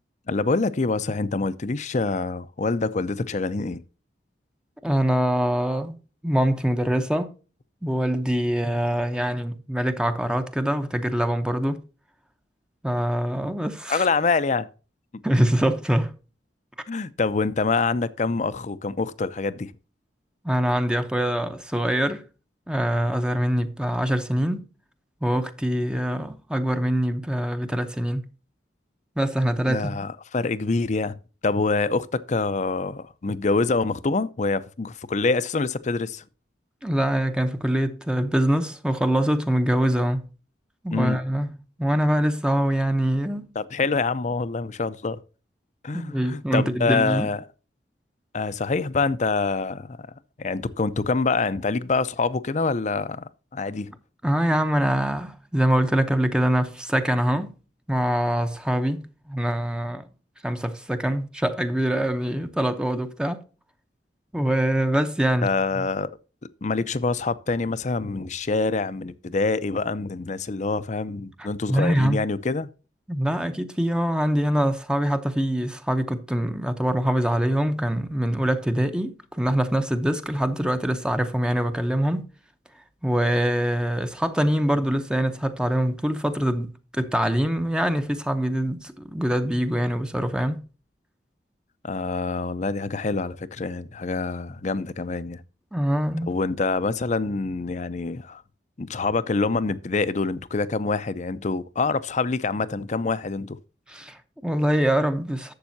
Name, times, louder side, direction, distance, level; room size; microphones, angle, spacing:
voice 1, 0.3-3.8 13.9-14.7 16.9-19.7 29.7-31.1 31.4-36.2 40.9-41.2 43.5-45.2 45.8-47.4 48.3-50.1 50.4-53.9 65.4-66.1 66.6-72.7 91.8-95.4 96.3-98.4 98.8-103.6, left 3 dB, 40° left, 0.6 m, -26 dB
voice 2, 4.8-7.3 7.8-11.8 12.8-14.1 15.2-16.1 20.4-22.2 22.7-24.6 25.2-28.2 29.2-30.0 36.8-40.3 40.8-43.4 45.9-47.3 54.2-57.5 57.9-60.1 60.4-63.4 64.3-65.5 71.4-72.2 73.1-82.3 83.0-90.6 95.7-96.3 103.9-105.5, equal, 5° right, 0.7 m, -24 dB
11.5 x 7.4 x 2.7 m
head